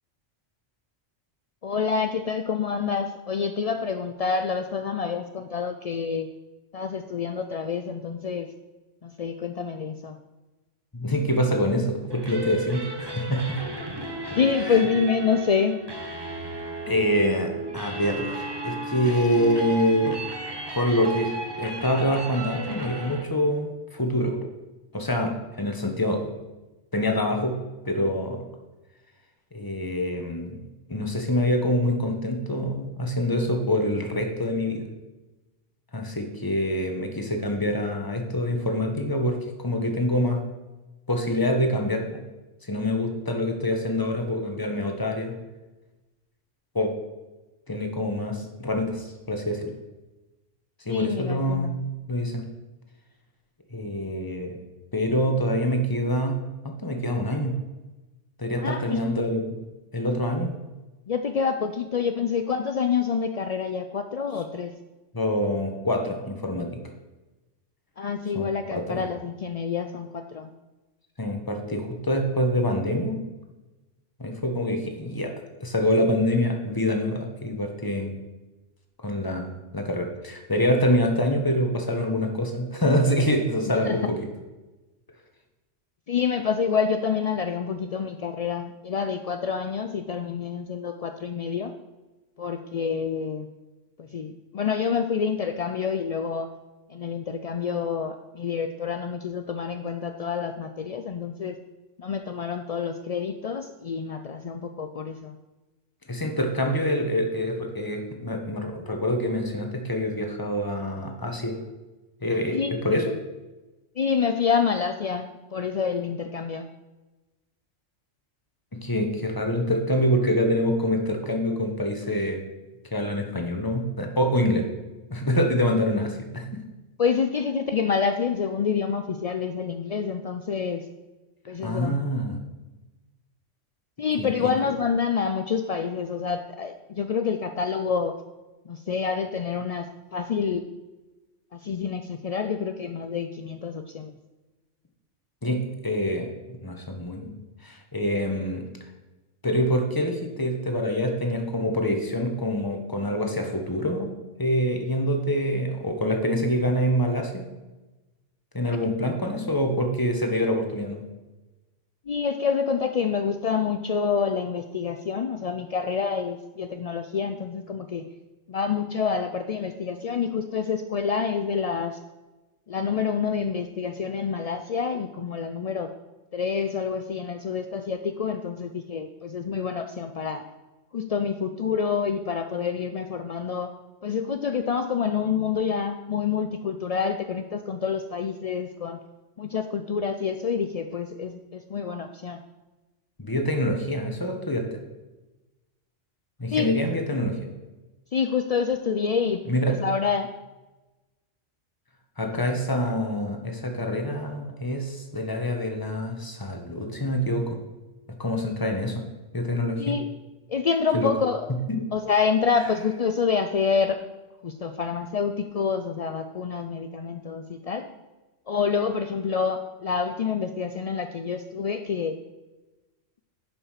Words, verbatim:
Hola, ¿qué tal? ¿Cómo andas? Oye, te iba a preguntar, la vez pasada me habías contado que estabas estudiando otra vez, entonces, no sé, cuéntame de eso. ¿Qué pasa con eso? ¿Por qué lo estoy haciendo? Sí, pues dime, no sé. Eh, a ver, es que con lo que estaba trabajando antes no había mucho futuro. O sea, en el sentido, tenía trabajo, pero eh, no sé si me había como muy contento haciendo eso por el resto de mi vida. Así que me quise cambiar a, a esto de informática porque es como que tengo más posibilidades de cambiar, po. Si no me gusta lo que estoy haciendo ahora, puedo cambiarme a otra área o tiene como más ramitas, por así decirlo. Sí, por Sí, me eso lo, imagino. lo hice. Eh, pero todavía me queda, ¿cuánto me queda? Un año. Debería estar Ah, pues terminando el, el otro año. ya te queda poquito. Yo pensé, ¿cuántos años son de carrera ya? ¿Cuatro o tres? O cuatro, informática. Ah, sí, Son igual acá para cuatro. las ingenierías son cuatro. Sí, partí justo después de pandemia. Ahí fue como que dije, ya, se acabó la pandemia, vida nueva, y partí con la, la carrera. Debería haber terminado este año, pero pasaron algunas cosas, así que eso se alargó un poquito. Sí, me pasó igual, yo también alargué un poquito mi carrera. Era de cuatro años y terminé siendo cuatro y medio. Porque, pues sí, bueno, yo me fui de intercambio y luego en el intercambio mi directora no me quiso tomar en cuenta todas las materias, entonces no me tomaron todos los créditos y me atrasé un poco por eso. Ese intercambio, el- el- el- eh, me, me recuerdo que mencionaste que habías viajado a Asia. Eh, ¿es Sí, por eso? sí, me fui a Malasia por eso el intercambio. Qué, qué raro el intercambio, porque acá tenemos como intercambio con países que hablan español, ¿no? O, o inglés, pero a ti te mandaron a Asia. Pues es que fíjate que Malasia el segundo idioma oficial es el inglés, entonces, pues eso. Ah, Sí, pero igual entiendo. nos mandan a muchos países, o sea, yo creo que el catálogo, no sé, ha de tener unas fácil. Así sin exagerar, yo creo que más de quinientas opciones. Y, eh, no, eso es muy... em, pero ¿y por qué elegiste irte para allá? ¿Tenías como proyección como con algo hacia futuro, eh, yéndote, o con la experiencia que ganas en Malasia? ¿Tienes algún plan con eso o porque se te dio la oportunidad? ¿No? Y es que haz de cuenta que me gusta mucho la investigación, o sea, mi carrera es biotecnología, entonces como que va mucho a la parte de investigación y justo esa escuela es de las, la número uno de investigación en Malasia y como la número tres o algo así en el sudeste asiático, entonces dije, pues es muy buena opción para justo mi futuro y para poder irme formando, pues es justo que estamos como en un mundo ya muy multicultural, te conectas con todos los países, con muchas culturas y eso, y dije, pues es, es muy buena opción. Biotecnología, eso estudiaste. Ingeniería en Sí, biotecnología. sí, justo eso estudié y Mira, pues ahora, acá esa, esa carrera es del área de la salud, si no me equivoco. Es como centrar en eso, biotecnología. sí, es que entra Qué un loco. poco, o sea, entra pues justo eso de hacer justo farmacéuticos, o sea, vacunas, medicamentos y tal. O luego, por ejemplo, la última investigación en la que yo estuve, que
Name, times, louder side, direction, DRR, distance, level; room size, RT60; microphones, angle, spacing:
voice 1, 1.6-6.3 6.7-8.5 9.0-10.2 14.3-15.8 50.9-51.8 58.6-59.0 61.1-64.7 68.0-70.5 83.8-84.0 86.1-91.7 92.4-93.5 94.0-96.5 96.9-101.6 102.0-105.4 112.5-112.7 114.0-116.7 127.0-130.8 131.5-132.0 134.0-138.1 138.7-140.6 141.5-144.2 162.1-168.0 168.5-172.0 172.7-175.9 176.3-180.4 180.9-183.7 184.0-189.0 189.4-192.4 196.5-196.7 198.1-200.3 202.2-202.4 209.8-210.1 210.5-211.5 211.9-214.0 214.4-217.9 218.5-222.2, left 6 dB, 60° left, 7 dB, 0.3 m, -27 dB
voice 2, 10.9-13.6 14.7-14.8 16.9-20.2 20.7-24.4 24.9-26.4 26.9-27.6 27.8-28.4 29.5-30.6 30.9-34.9 35.9-39.4 39.6-40.4 41.1-42.2 42.7-45.3 46.7-46.9 47.7-49.7 50.9-51.7 52.1-52.4 53.7-54.6 54.9-56.4 56.8-57.5 58.4-59.5 59.9-60.6 65.1-66.7 68.3-69.0 71.2-73.2 74.2-75.3 75.6-78.1 79.0-84.3 106.1-111.6 112.2-113.0 118.8-122.4 122.9-124.6 125.1-126.6 131.6-132.4 134.2-134.5 145.4-146.3 146.6-147.4 147.6-148.6 149.4-154.1 154.4-157.5 158.5-161.0 193.2-194.6 196.4-197.3 199.5-199.7 202.2-207.6 208.2-209.0 209.3-209.9 210.9-211.1 211.7-211.8, left 1 dB, 20° left, 3 dB, 1.3 m, -25 dB
sound 1, 12.1-23.2, right 2 dB, 20° right, 1.1 m, -34 dB
11.0 x 5.5 x 5.7 m, 1.1 s
omnidirectional pair, 1.3 m